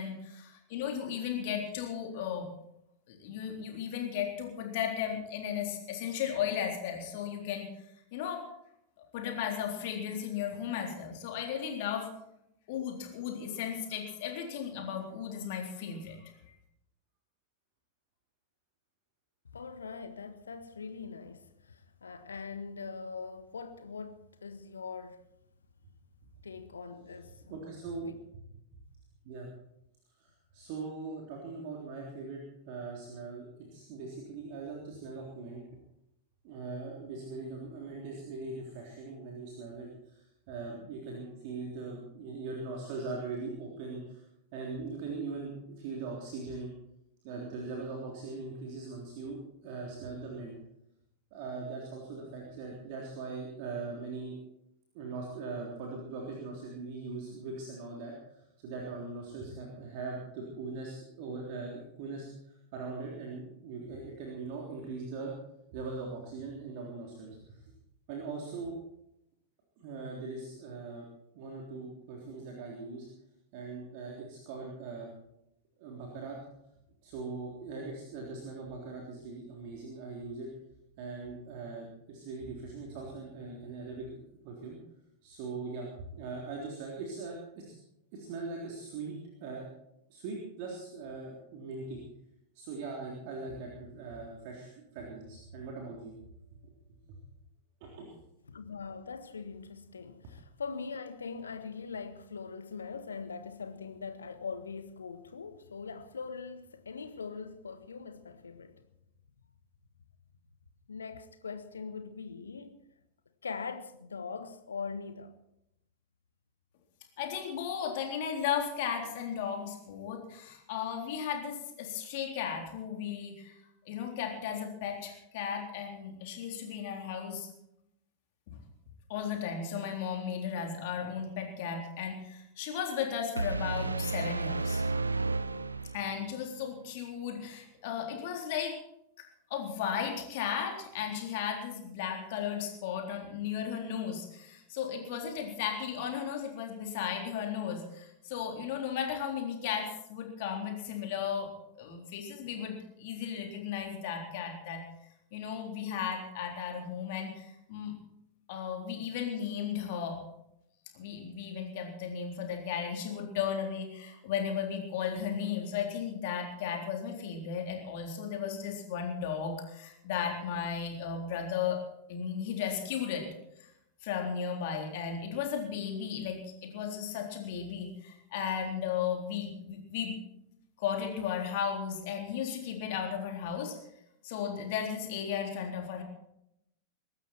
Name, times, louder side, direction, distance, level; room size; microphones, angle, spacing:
voice 1, 0.0-2.5 3.1-7.7 8.1-8.4 9.1-12.1 12.7-16.2 117.2-123.5 123.9-127.5 129.1-134.8 135.9-138.8 139.2-151.5 151.8-154.8 155.3-157.9 158.5-160.2 160.9-171.8 172.1-173.3 174.0-180.2 180.8-183.8 184.2-186.0, left 8 dB, 50° left, 3.8 m, -35 dB
voice 2, 19.5-25.2 26.4-27.5 28.0-28.2 98.5-108.8 110.9-112.8 113.4-115.3, left 5 dB, 70° left, 1.5 m, -42 dB
voice 3, 27.5-28.0 29.2-29.5 30.2-35.6 36.4-44.2 44.5-46.7 47.2-50.5 51.3-54.4 54.9-65.3 65.7-67.7 68.1-68.8 69.8-71.1 71.3-73.1 73.5-75.1 75.8-76.4 77.0-80.5 81.0-84.0 84.4-84.8 85.2-85.9 86.1-87.8 88.1-89.7 90.1-92.0 92.6-96.2 96.5-96.6 97.8-98.1, right 3 dB, 45° right, 3.5 m, -41 dB
sound 1, 133.4-136.3, right 3 dB, 80° right, 0.6 m, -32 dB
23.0 x 12.5 x 4.5 m
figure-of-eight pair, 90°, 0 cm